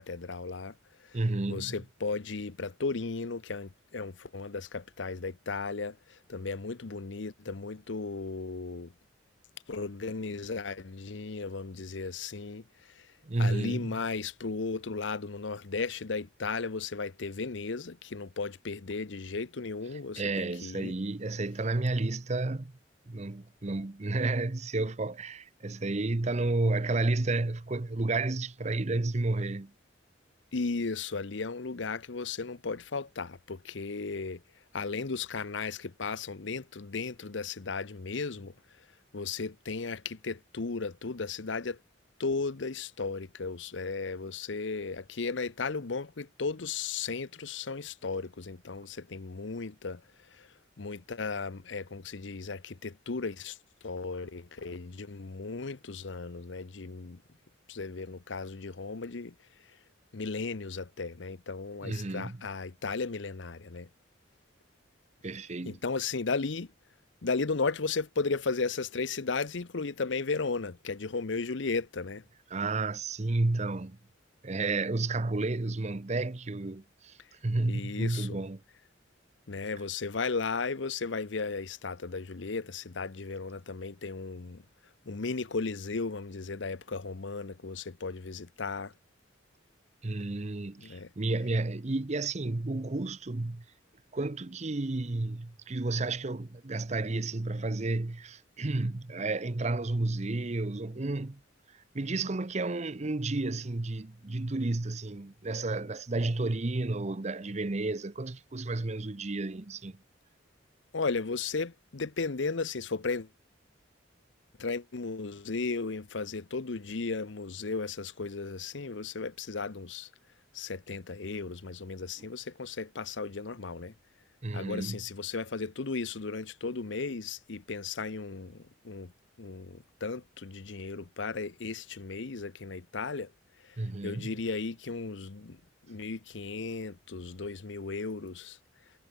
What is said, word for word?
catedral lá. Uhum. Você pode ir para Torino, que é é um- uma das capitais da Itália. Também é muito bonita, muito organizadinha, vamos dizer assim. Ali Uhum. mais para o outro lado, no nordeste da Itália, você vai ter Veneza, que não pode perder de jeito nenhum, você tem É, que essa ir. aí, essa aí tá na minha lista. Não, não, né, se eu for, essa aí tá no, aquela lista ficou- lugares para ir antes de morrer. Isso, ali é um lugar que você não pode faltar, porque além dos canais que passam dentro, dentro da cidade mesmo, você tem a arquitetura, tudo, a cidade é toda histórica. Os- É, você, aqui na Itália o bom é que todos os centros são históricos, então você tem muita, muita, é, como que se diz, arquitetura histórica e de muitos anos, né? De, você vê no caso de Roma, de milênios até, né? Então a, esta- Uhum. a Itália é milenária, né? Perfeito. Então assim, dali, dali do norte você poderia fazer essas três cidades e incluir também Verona, que é de Romeu e Julieta, né? Ah, sim, então. É, os Capuleiros, os Montecchio, E muito isso, bom. né? Você vai lá e você vai ver a estátua da Julieta. A cidade de Verona também tem um, um mini coliseu, vamos dizer, da época romana que você pode visitar. Hum, minha, minha, e, e assim, o custo, quanto que, que você acha que eu gastaria assim para fazer é, entrar nos museus? Um, me diz como é que é um, um dia assim de, de turista assim nessa na cidade de Torino ou da, de Veneza? Quanto que custa mais ou menos o dia, assim? Olha, você dependendo assim, se for para entrar em museu, em fazer todo dia museu, essas coisas assim, você vai precisar de uns setenta euros, mais ou menos assim, você consegue passar o dia normal, né? Agora, assim, Uhum, se você vai fazer tudo isso durante todo o mês e pensar em um, um, um tanto de dinheiro para este mês aqui na Itália, eu uhum. diria aí que uns mil e quinhentos, dois mil euros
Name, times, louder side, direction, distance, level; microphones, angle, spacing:
voice 1, 0.0-1.2 1.5-8.9 9.7-13.1 13.4-20.9 30.5-34.4 34.7-38.5 39.1-41.8 42.2-50.0 50.3-50.5 50.8-53.6 53.8-57.2 57.7-59.3 60.1-63.9 65.7-66.7 67.2-72.2 77.7-78.4 79.5-84.6 85.1-88.9 90.8-91.1 110.9-113.3 114.6-120.1 120.5-123.9 124.5-129.1 129.4-133.3 133.6-133.8 134.0-135.6 135.9-138.6, left 4 dB, 70° left, 0.8 m, -35 dB
voice 2, 1.1-1.8 13.2-13.9 20.2-22.7 23.1-29.7 61.8-62.4 65.2-65.8 72.5-74.0 74.4-77.2 77.4-78.6 90.0-93.6 94.1-101.4 101.7-110.0 124.4-125.0 133.8-134.3, right 2 dB, 35° right, 0.7 m, -31 dB
head